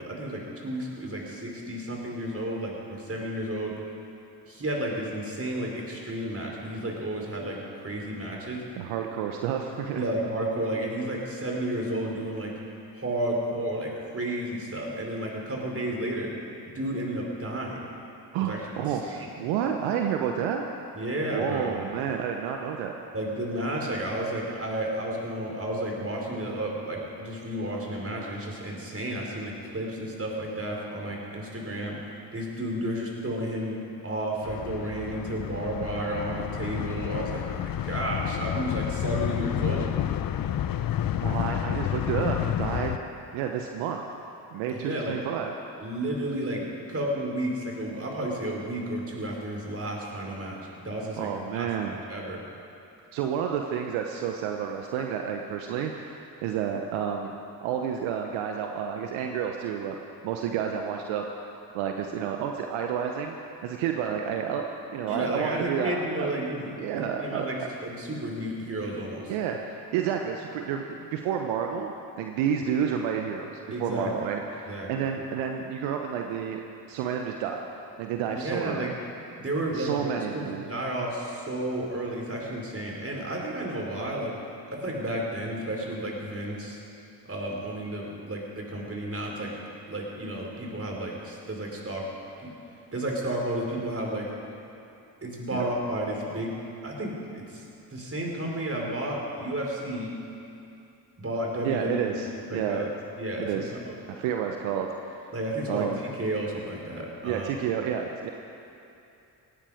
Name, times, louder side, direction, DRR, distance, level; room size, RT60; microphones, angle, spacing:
voice 1, 0.0-3.8 4.5-8.6 9.9-12.5 12.9-16.3 16.7-17.8 18.4-18.6 18.9-19.3 21.0-21.9 23.1-32.0 32.3-40.0 44.7-45.1 45.8-50.6 50.8-52.4 65.1-69.3 73.7-74.1 74.7-74.9 78.3-78.9 79.4-84.3 84.7-86.8 87.2-89.5 89.9-92.1 92.9-94.3 95.2-97.6 97.9-100.1 101.2-102.2 102.5-102.9 103.2-104.0 105.3-107.5, right 1 dB, 30° right, -1 dB, 4.7 m, -32 dB
voice 2, 8.8-10.0 18.3-20.6 21.3-23.0 41.2-43.0 43.3-44.0 44.5-45.5 51.2-51.9 53.1-57.3 57.6-59.9 60.2-61.2 61.7-63.4 63.6-64.7 64.9-66.3 66.8-67.7 69.3-76.6 76.9-77.7 78.0-79.0 79.7-80.6 95.5-95.6 101.6-102.9 103.4-103.7 104.1-105.2 105.7-106.0 107.2-108.3, right 8 dB, 75° right, 3 dB, 1.1 m, -30 dB
sound 1, 34.4-43.0, left 11 dB, 45° left, 0.8 m, -30 dB
18.0 x 15.0 x 5.1 m, 2.7 s
hypercardioid pair, 45°, 48 cm